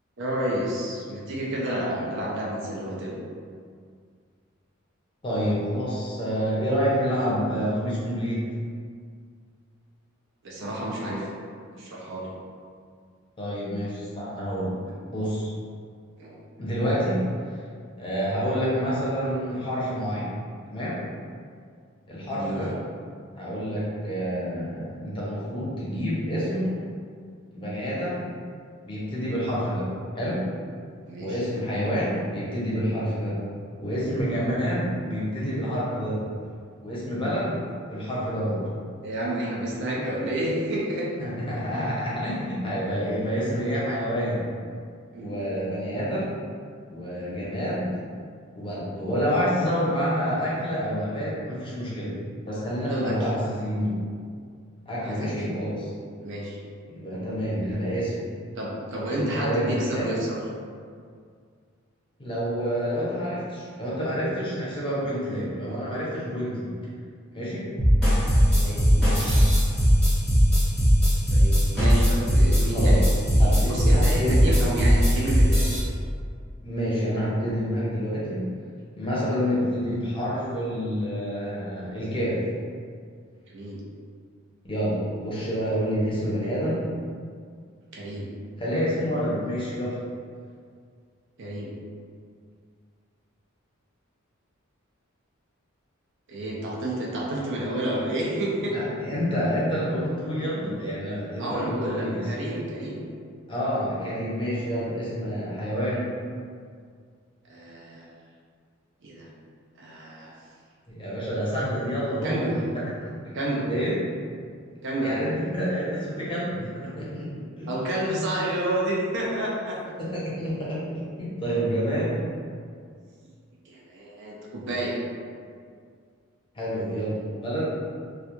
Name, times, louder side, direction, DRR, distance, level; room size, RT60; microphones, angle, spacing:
voice 1, 0.2-3.2 10.4-11.4 11.7-12.3 16.2-16.3 22.3-22.6 31.1-31.4 34.4-34.5 37.2-37.4 39.0-41.1 45.1-45.4 47.1-47.5 52.9-53.3 55.0-55.3 56.2-56.6 57.6-57.8 58.6-60.4 68.5-69.4 71.2-73.1 73.4-75.9 83.5-83.8 87.9-88.3 91.4-91.7 96.3-98.7 101.4-103.0 107.5-108.1 109.0-109.3 109.8-110.3 112.2-112.6 113.3-113.7 114.8-115.2 117.7-119.8 123.7-125.0, right 1 dB, 60° right, -4 dB, 0.5 m, -30 dB
voice 2, 5.2-8.5 13.4-14.8 15.1-15.5 16.6-17.2 18.0-20.3 20.7-21.0 22.1-22.7 23.4-26.8 27.5-28.3 28.8-29.9 30.2-30.4 31.2-33.3 33.8-36.3 36.8-37.6 37.9-38.7 41.2-44.5 45.2-46.3 46.9-47.9 48.5-52.2 52.4-54.0 54.9-55.9 56.9-58.3 59.0-60.2 62.2-66.7 67.3-67.8 72.7-73.0 73.4-74.5 76.6-78.4 79.0-82.4 84.6-86.8 88.6-90.0 98.7-102.3 103.5-106.1 110.9-112.5 112.7-113.1 113.7-114.0 115.0-117.3 117.6-117.7 120.0-122.2 126.5-127.6, equal, 25° left, -7 dB, 0.6 m, -28 dB
sound 1, 67.8-75.8, equal, 5° left, 0.9 m, -20 dB
2.3 x 2.1 x 2.9 m, 2.1 s
head